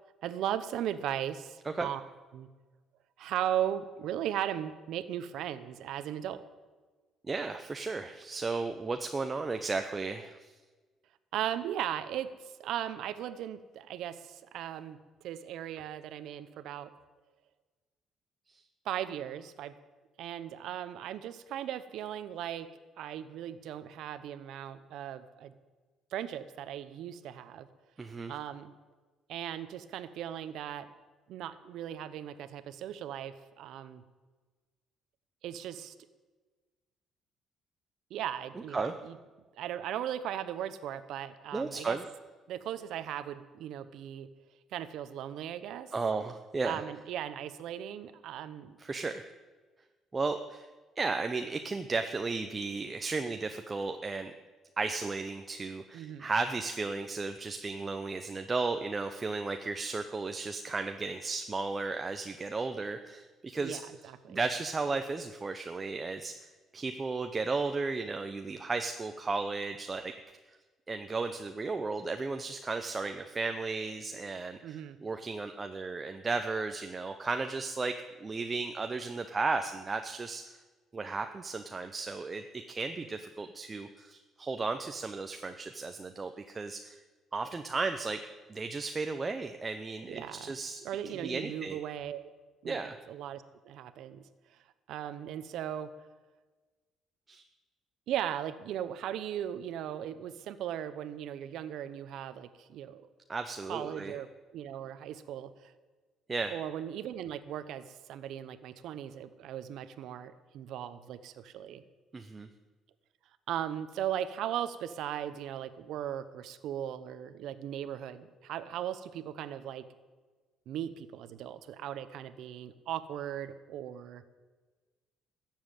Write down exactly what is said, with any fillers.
I'd love some advice Okay. on how really how to m- make new friends as an adult. Yeah, for sure. So, what's going on exactly? Um, yeah, it's um, I've lived in I guess um, this area that I'm in for about five years, five, and um, I'm just kind of feeling like I really don't have the amount of uh, friendships that I used to have, hmm um, and just kind of feeling that not really having like that type of social life. Um, it's just yeah, I mean, Okay. you, I don't I don't really quite have the words for it, but No, um, it's I fine. guess the closest I have would you know be kind of feels lonely, I guess, Oh, yeah, um, and yeah, and isolating. Um, for sure. Well, yeah, I mean, it can definitely be extremely difficult and isolating to mhm. have these feelings of just being lonely as an adult, you know, feeling like your circle is just kind of getting smaller as you get older, Yeah, because exactly. that's just how life is, unfortunately. As people get older, you know, you leave high school, college, like, and go into the real world, everyone's just kind of starting their families and Mhm. working on other endeavors, you know, kind of just like leaving others in the past. And that's just what happens sometimes. So it, it can be difficult to hold on to some of those friendships as an adult because oftentimes, like, they just fade away. I mean, it's Yeah. just, Or it that, you can know, be you move anything. away. Yeah, Yeah. it's a lot of stuff that happens. Um, and so, yeah, like, you know, how do you, you know, it was simpler when, you know, you're younger and you have like, you know, college Absolutely. or, you know, or high school, Yeah. or when even in like work as somebody in like my twenties, I, I was much more involved like socially. hmm Um, so like how else besides, you know, like work or school or like neighborhood, how how else do people kind of like meet people as adults without it kind of being awkward or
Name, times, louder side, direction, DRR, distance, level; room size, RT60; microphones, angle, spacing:
voice 1, 0.2-2.0 2.3-2.5 3.2-6.5 11.3-15.0 15.2-16.9 18.8-19.8 20.2-22.7 23.0-25.5 26.1-27.7 28.3-28.7 29.3-30.9 31.3-34.0 35.4-35.9 38.1-39.2 39.6-42.0 42.5-44.3 44.7-45.9 46.6-48.8 55.9-56.3 63.6-64.4 74.6-75.0 90.1-90.5 90.8-92.3 92.6-94.2 94.9-95.9 98.1-103.1 103.7-104.3 104.5-105.7 106.5-111.8 113.5-119.8 120.7-124.2, right 10 dB, 75° right, 13 dB, 0.9 m, -37 dB
voice 2, 7.3-10.5 18.5-18.6 28.0-28.3 38.7-38.9 41.5-42.0 45.9-46.8 48.8-49.3 50.1-50.7 51.0-54.3 54.8-63.8 64.3-66.5 66.7-70.1 70.5-70.6 70.9-80.6 80.9-87.0 87.3-88.2 88.5-90.8 91.2-91.8 92.6-93.0 97.3-97.4 103.3-104.1 106.3-106.5 112.1-112.5, right 3 dB, 25° right, 7 dB, 0.7 m, -34 dB
14.0 x 7.5 x 9.0 m, 1.3 s
cardioid pair, 115°, 0 cm